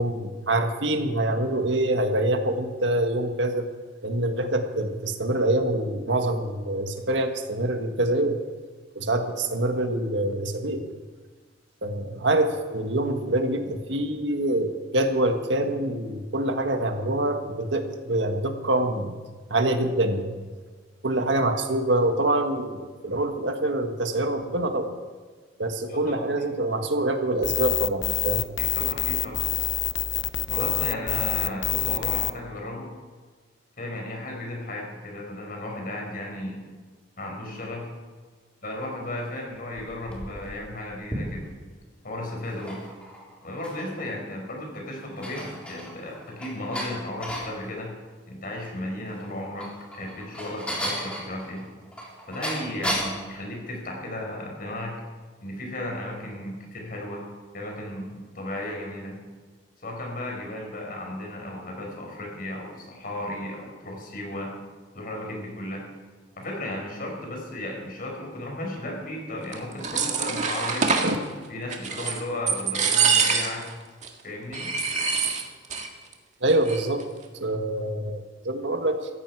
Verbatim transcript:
عارفين هيعملوا ايه، هيريحوا امتى، يوم كذا، لان الرحله بتستمر ايام، ومعظم السفاري يعني بتستمر لكذا يوم، وساعات بتستمر لاسابيع. عارف اليوم الفلاني بيبقى فيه جدول كامل، كل حاجه هيعملوها بدقه، يعني دقه عاليه جدا، كل حاجه محسوبه. وطبعا في الاول وفي الاخر تسعير ربنا طبعا، بس كل حاجه لازم تبقى محسوبه وياخدوا بالاسباب طبعا، فاهم؟ أكيد طبعا أكيد طبعا. والله أصلا يعني أنا قلت موضوع محتاج أجربه. فاهم يعني هي حاجة جديدة في حياتك كده، بدل ما الواحد قاعد يعني ما عندوش شغف. فالواحد بقى فاهم إن هو يجرب آه، يعمل حاجة جديدة كده. حوار السفاري ده برضه يا اسطى، يعني برضه بتكتشف الطبيعة. يعني أكيد مناظر أنت عمرك ما شفتها قبل كده. أنت عايش في مدينة طول عمرك، آه، بيت شغلك وحياتك مش عارف إيه. فده ي- يعني يخليك تفتح كده دماغك إن في فعلا أماكن كتير حلوة، في أماكن طبيعية جميلة. سواء كان بقى جبال بقى عندنا أو غابات في أفريقيا أو صحاري أو تروح سيوة، تروح الأماكن دي كلها. على فكرة يعني مش شرط، بس يعني مش شرط ممكن نروح ماشي، لا في طريق- يعني ممكن تروح مثلا بالعربية. في ناس بتروح اللي هو بالدوران المائية عادي. فاهمني؟ ايوه بالظبط. آه، زي ما بقول لك،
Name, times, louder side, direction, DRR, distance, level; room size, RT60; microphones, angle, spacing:
voice 1, 0.0-3.7 4.0-8.4 8.9-10.8 11.8-19.1 19.5-20.3 21.0-24.9 25.6-28.4 71.0-71.2 76.4-77.0 77.3-79.0, right 1 dB, 80° right, 5 dB, 1.6 m, -25 dB
voice 2, 25.9-26.5 28.6-29.4 30.5-32.9 33.8-36.6 37.2-37.9 38.6-41.5 42.0-42.8 43.4-47.9 48.3-51.7 52.3-55.0 55.4-57.2 57.5-59.2 59.8-64.5 64.9-65.8 66.4-70.9 71.5-73.7 74.2-74.7, left 1 dB, 55° left, 0 dB, 5.3 m, -35 dB
sound 1, 27.4-32.3, left 12 dB, 75° left, 0.7 m, -26 dB
sound 2, 39.5-41.7 42.4-44.0 44.5-44.6 45.0-47.5 49.3-53.3, equal, 5° left, 3.8 m, -34 dB
sound 3, 69.5-71.1 71.7-72.2 72.5-73.7 74.0-74.1 74.5-75.9 76.1-76.2 76.5-77.0, right 5 dB, 40° right, 1.9 m, -25 dB
17.5 x 14.5 x 4.8 m, 1.4 s
head